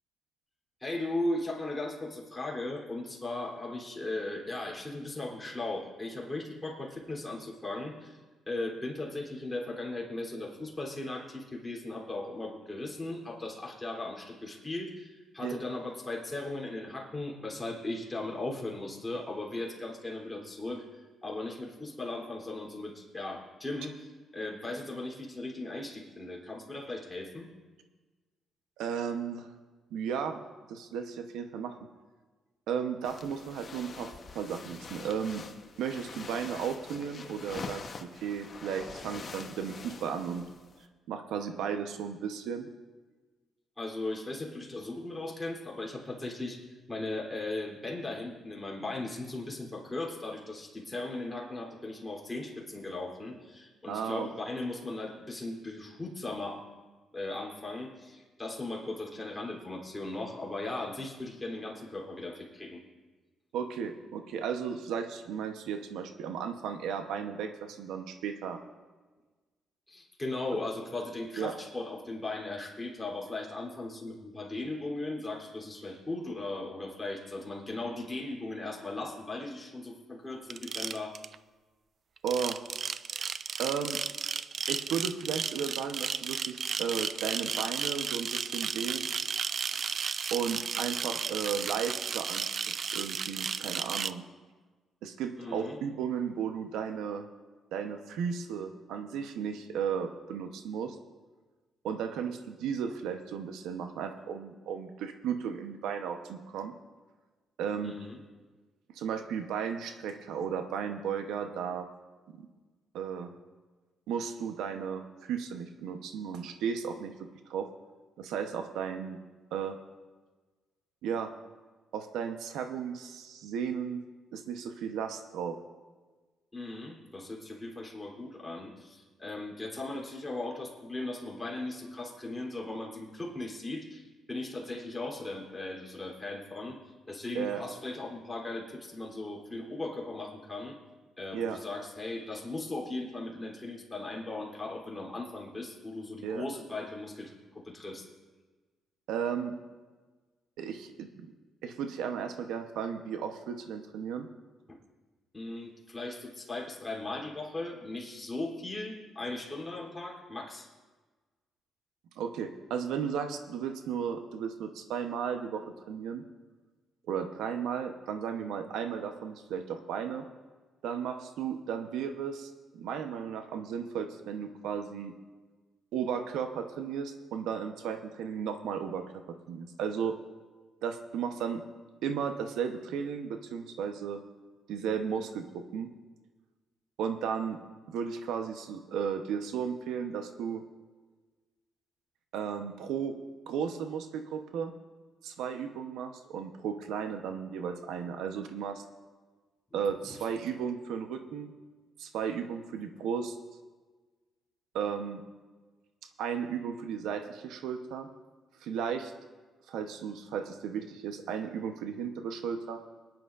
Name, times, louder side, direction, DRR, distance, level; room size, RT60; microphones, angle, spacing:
voice 1, 0.8-8.1 8.5-20.8 21.2-27.5 43.8-46.6 46.9-56.6 57.1-62.8 69.9-81.2 89.6-90.1 95.4-95.8 107.8-108.2 126.5-136.8 137.1-140.8 141.2-148.1 154.7-154.8 155.3-160.7, left 2 dB, 15° left, -2 dB, 3.4 m, -38 dB
voice 2, 28.8-29.5 29.9-30.4 30.7-31.8 32.7-35.4 35.8-40.4 41.1-42.7 53.9-54.3 63.5-68.6 71.4-71.5 82.2-82.6 83.1-83.3 83.6-84.0 84.7-89.1 90.3-92.5 92.9-94.2 95.0-97.2 97.7-101.0 101.8-106.7 107.6-107.9 108.9-111.9 112.9-113.3 114.1-117.1 117.5-117.7 118.2-119.2 119.5-119.8 121.0-121.3 121.9-124.0 124.3-125.6 137.3-137.6 141.3-141.6 146.2-146.4 149.1-149.5 150.6-151.3 151.6-154.3 162.2-166.2 167.1-170.2 170.8-175.1 175.9-180.2 180.8-181.6 182.0-184.2 184.7-185.9 187.0-187.6 187.9-190.6 192.3-193.1 193.5-194.7 195.2-198.8 199.7-201.5 202.0-203.4 204.7-205.2 206.2-208.1 208.6-209.1 209.7-212.8, right 7 dB, 85° right, 6 dB, 0.9 m, -34 dB
sound 1, 33.0-40.9, left 4 dB, 45° left, 1.0 m, -45 dB
sound 2, 80.5-81.3 82.2-94.1, right 7 dB, 55° right, 0.4 m, -34 dB
24.0 x 10.5 x 2.6 m, 1.3 s
cardioid pair, 90°, 0 cm